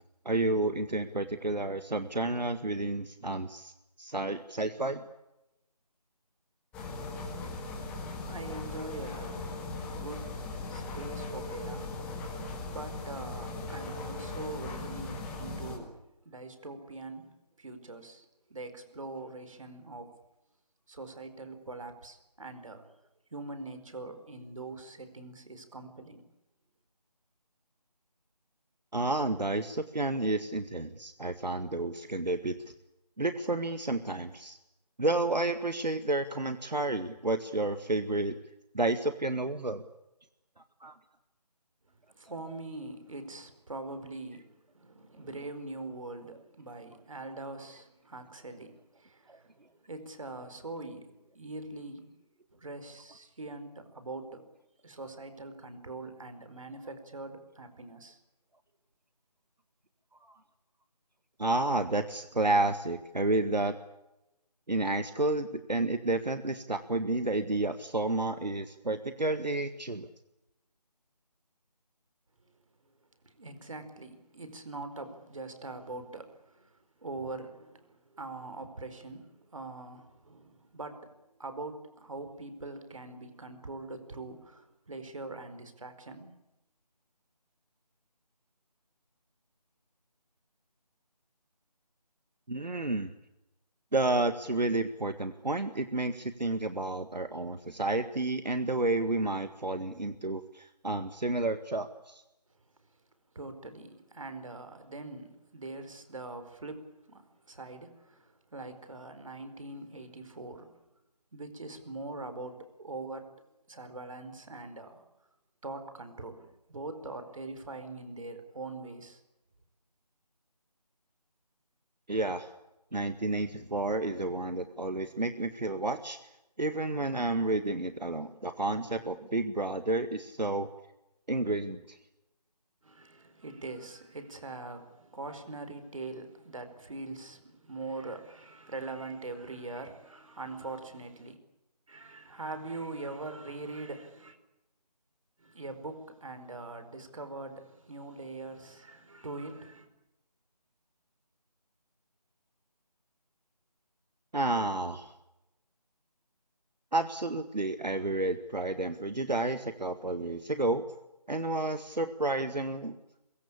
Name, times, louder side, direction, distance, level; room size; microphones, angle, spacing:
voice 1, 0.3-3.7 4.0-5.1 28.9-32.7 33.2-34.6 35.0-38.4 38.7-39.8 40.8-40.9 49.3-49.4 61.4-63.7 64.7-70.1 92.5-93.1 93.9-102.2 122.1-122.5 122.9-126.2 126.6-130.7 131.3-132.0 154.3-155.1 156.9-160.9 161.3-163.0, right 2 dB, 80° right, 1.9 m, -30 dB
sound 1, 6.7-15.8, left 2 dB, 5° left, 1.9 m, -38 dB
voice 2, 7.5-9.4 9.9-10.4 10.7-11.9 12.4-20.2 20.9-22.9 23.3-26.2 42.1-52.1 52.5-54.5 54.8-58.2 73.2-86.4 103.3-110.8 111.3-113.3 113.7-115.0 115.6-119.2 132.8-141.4 141.9-144.4 145.4-149.9, right 2 dB, 50° right, 4.8 m, -43 dB
23.5 x 22.5 x 8.6 m
figure-of-eight pair, 165°, 21 cm